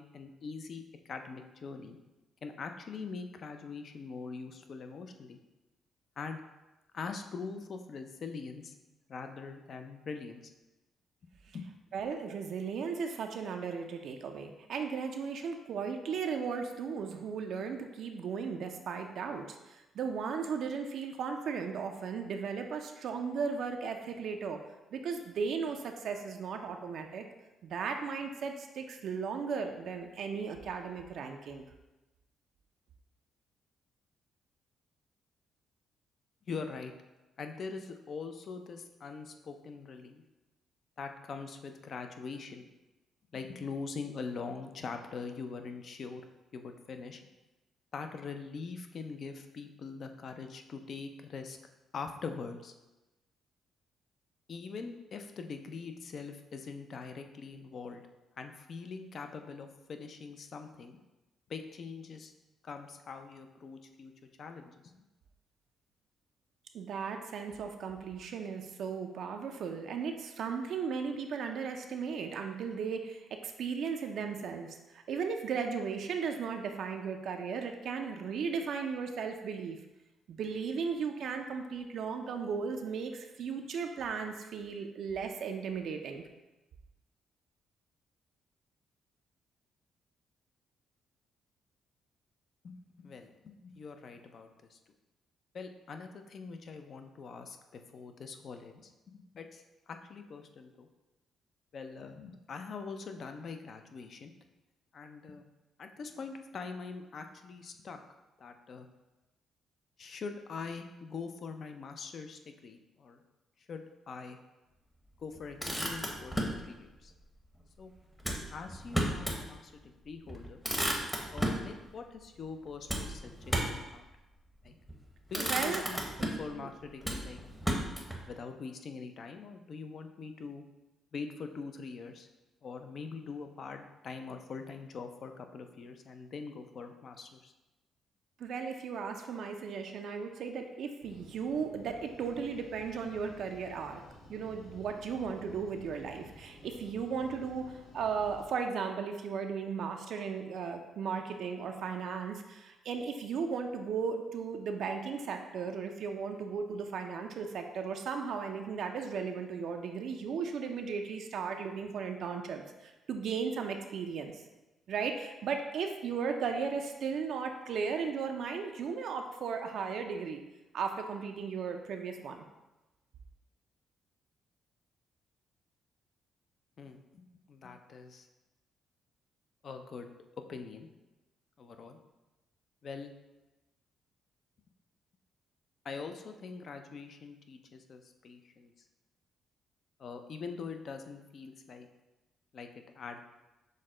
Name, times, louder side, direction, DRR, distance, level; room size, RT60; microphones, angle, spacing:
voice 1, 0.0-2.0 2.4-5.4 6.2-6.4 6.9-8.8 9.1-10.4 11.5-11.7 36.5-36.9 37.4-40.2 41.0-42.7 43.3-46.2 46.5-47.2 47.9-51.6 51.9-52.7 54.5-58.0 58.4-61.0 61.5-62.3 62.6-64.1 64.4-64.9 92.6-94.8 95.5-100.9 101.7-104.3 104.9-105.5 105.8-108.0 108.4-108.9 110.0-113.2 113.7-114.4 115.2-117.1 117.8-117.9 118.5-120.6 121.3-124.1 124.6-124.7 125.3-127.4 128.2-130.6 131.1-132.3 132.6-137.5 176.8-178.3 179.6-180.1 180.5-180.9 181.6-182.0 182.8-183.1 185.8-188.7 190.0-191.9 192.5-193.2, left 5 dB, 55° left, 6 dB, 0.4 m, -43 dB
voice 2, 11.9-24.6 24.9-27.2 27.6-31.7 66.7-79.8 80.3-86.2 125.4-125.8 126.2-126.3 126.6-126.7 138.4-144.0 144.3-164.4 164.9-170.4 170.7-172.5, right 6 dB, 70° right, 4 dB, 0.4 m, -36 dB
Motor vehicle (road), 115.4-116.6 118.2-119.4 119.8-119.9 120.3-121.7 122.9-123.9 124.7-125.0 125.3-126.5 127.0-128.2, equal, 5° left, 0.7 m, -33 dB
sound 1, 141.0-148.5, left 1 dB, 85° left, 1.3 m, -54 dB
6.3 x 2.1 x 3.7 m, 1.0 s
cardioid pair, 90°, 0 cm